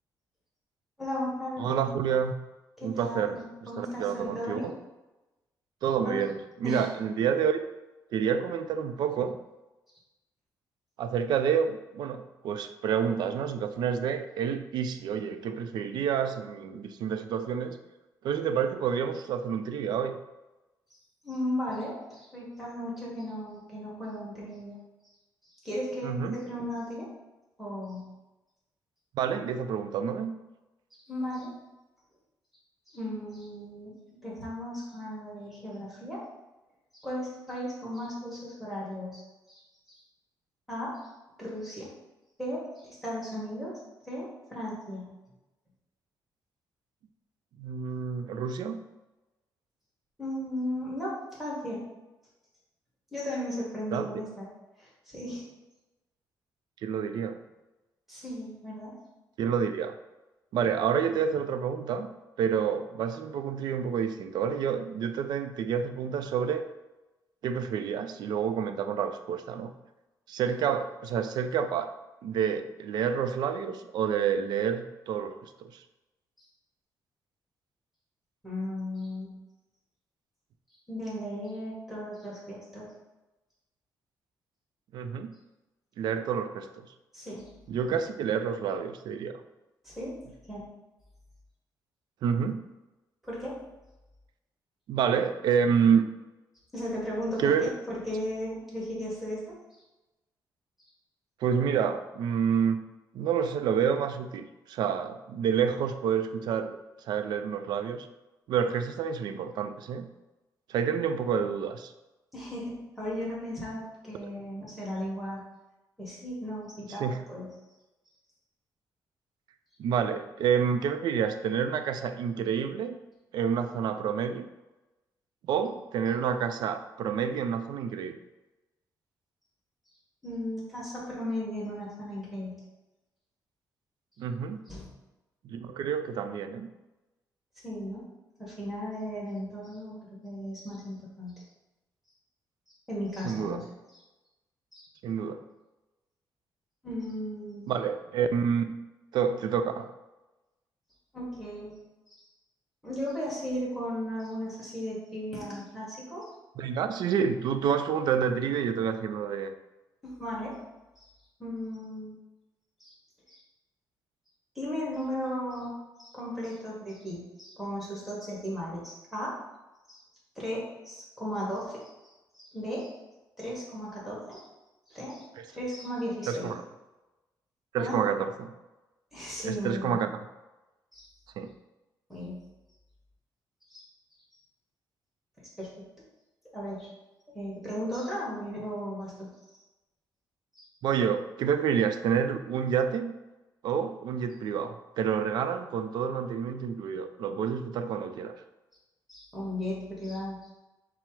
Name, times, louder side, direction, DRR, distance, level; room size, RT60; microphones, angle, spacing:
voice 1, 1.0-1.9 2.8-4.7 6.0-6.2 6.6-6.9 21.2-24.8 25.6-27.1 27.6-28.1 31.1-31.5 32.9-36.2 37.0-39.2 39.5-39.6 40.7-40.9 41.4-41.9 42.4-43.8 44.0-45.1 50.2-51.8 53.1-54.5 54.8-55.4 58.1-58.9 78.4-79.3 80.9-82.9 87.1-87.5 89.8-90.1 90.5-90.6 93.2-93.5 96.7-99.4 112.3-115.4 116.0-117.5 130.2-132.6 134.7-134.9 137.6-138.0 138.4-141.3 142.9-143.7 144.7-144.9 146.8-147.7 151.1-151.7 152.8-156.3 160.0-160.6 161.0-161.1 161.4-162.1 162.8-162.9 163.3-163.4 164.5-169.4 169.9-170.0 170.3-172.9 173.4-174.4 174.9-175.2 175.5-176.5 177.8-178.0 179.1-180.0 180.9-181.1 182.1-182.4 183.7-183.8 185.6-185.9 186.5-186.9 187.3-189.3 190.5-190.6 199.1-200.6, equal, 5° right, -6 dB, 1.3 m, -36 dB
voice 2, 1.6-2.3 2.8-3.4 3.8-4.7 5.8-7.6 8.1-9.4 11.0-17.8 18.2-20.2 26.0-26.4 29.1-30.3 47.6-48.8 53.9-54.1 56.8-57.4 59.4-60.0 60.5-62.1 62.4-66.7 67.4-69.7 70.3-71.9 72.2-75.8 84.9-85.3 86.0-86.9 87.7-89.4 92.2-92.6 94.9-96.0 97.4-97.7 101.4-102.8 103.1-106.8 107.1-108.1 108.5-110.1 110.7-111.9 117.0-117.3 119.8-123.0 123.3-124.5 125.5-128.2 134.2-134.6 135.4-136.7 143.2-143.6 145.0-145.4 147.7-148.7 149.1-149.9 156.6-159.5 175.4-175.5 176.3-176.6 177.7-178.5 179.4-180.1 181.4-181.5 190.8-193.1 193.6-198.4, right 7 dB, 75° right, 9 dB, 0.4 m, -28 dB
5.6 x 2.0 x 4.5 m, 1.0 s
cardioid pair, 155°, 7 cm